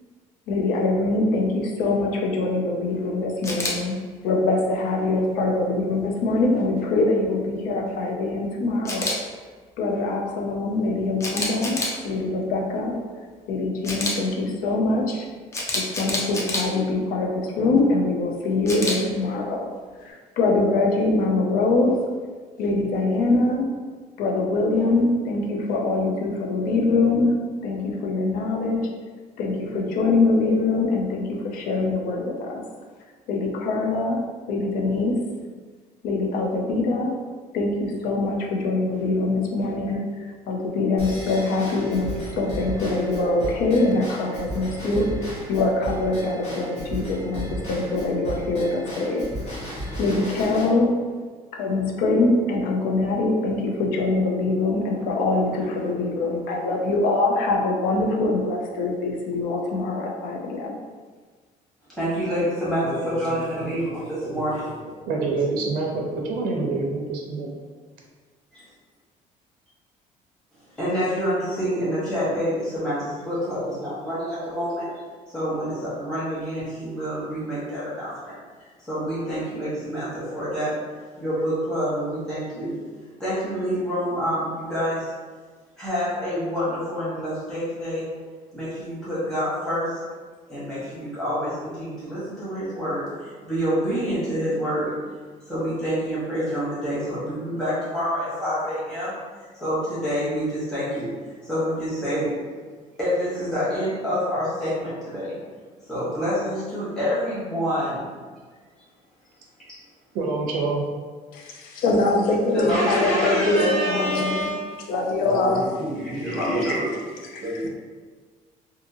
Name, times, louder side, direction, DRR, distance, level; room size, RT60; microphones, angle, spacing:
voice 1, 0.5-4.0 4.2-9.1 9.8-13.0 13.5-15.3 15.7-19.7 20.0-22.0 22.6-23.7 24.2-27.4 27.6-28.9 29.4-32.6 33.3-34.2 34.5-35.2 36.0-37.1 37.5-40.0 40.5-45.1 45.5-49.3 50.0-50.9 51.5-60.8 111.3-114.6 114.9-115.7 117.4-117.5, left 2 dB, 80° left, 0 dB, 0.5 m, -23 dB
Camera, 3.4-3.7 8.8-9.1 11.2-11.9 13.8-14.1 15.5-16.6 18.7-19.0, left 2 dB, 20° left, 0.3 m, -27 dB
Drum kit / Drum / Bell, 41.0-50.7, equal, 50° left, 0.8 m, -35 dB
voice 2, 62.0-64.7 68.5-68.6 70.8-74.9 75.3-78.3 78.8-80.7 81.2-82.8 83.2-85.1 85.8-88.1 88.5-90.0 90.5-94.9 95.5-99.2 99.5-101.1 101.4-102.3 103.0-105.3 105.9-108.1 112.5-114.8 116.0-116.9, equal, 5° left, -12 dB, 0.9 m, -27 dB
voice 3, 62.8-66.9 115.2-116.9 117.4-117.7, right 1 dB, 35° right, -2 dB, 0.5 m, -35 dB
voice 4, 65.1-67.6 110.1-110.9, right 3 dB, 85° right, -1 dB, 0.5 m, -26 dB
2.6 x 2.6 x 2.6 m, 1.5 s
cardioid pair, 170°, 15 cm